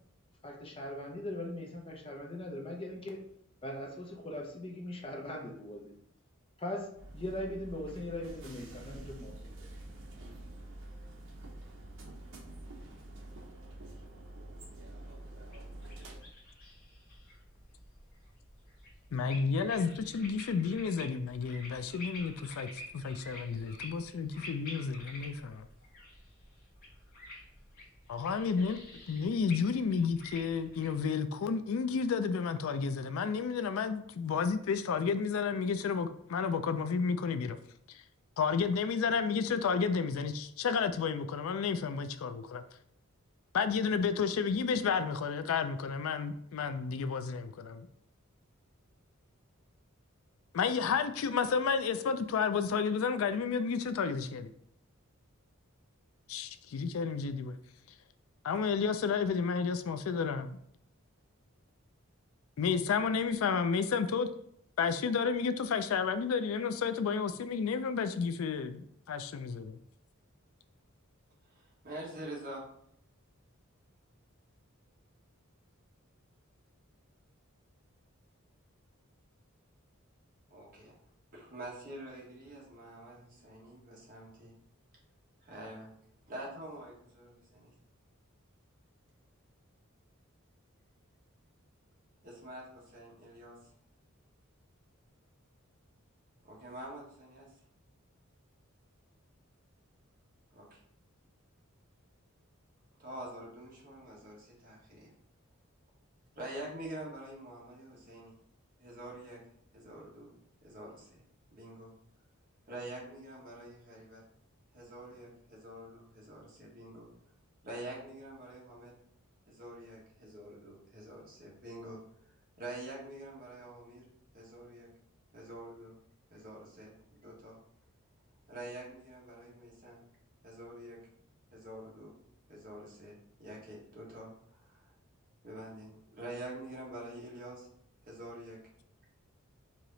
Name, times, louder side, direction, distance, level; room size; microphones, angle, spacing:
voice 1, 0.4-3.2 3.6-5.9 6.6-9.3, left 1 dB, 25° left, 0.7 m, -40 dB
sound 1, 7.0-16.2, right 1 dB, 65° right, 1.0 m, -47 dB
sound 2, 15.1-31.0, left 2 dB, 45° left, 1.3 m, -50 dB
voice 2, 19.1-22.7 22.9-25.7 28.1-28.8 29.1-37.6 37.9-38.0 38.4-42.6 43.5-47.9 50.5-54.5 56.3-57.6 58.4-60.6 62.6-64.3 64.8-69.8, left 5 dB, 70° left, 0.4 m, -31 dB
voice 3, 71.5-72.6 80.5-81.0 81.3-84.5 85.4-85.9 86.3-87.7 92.2-93.6 96.4-97.5 100.5-100.8 103.0-105.1 106.3-108.3 108.8-109.4 109.7-110.3 110.6-111.2 111.5-111.9 112.7-114.2 114.7-117.1 117.6-118.9 119.5-122.0 122.6-124.1 124.3-124.9 125.3-126.0 126.3-127.6 128.5-130.0 130.4-131.0 131.5-132.1 132.5-134.9 135.4-137.7 138.1-138.6, right 1 dB, 45° right, 1.5 m, -46 dB
4.7 x 2.9 x 3.9 m
head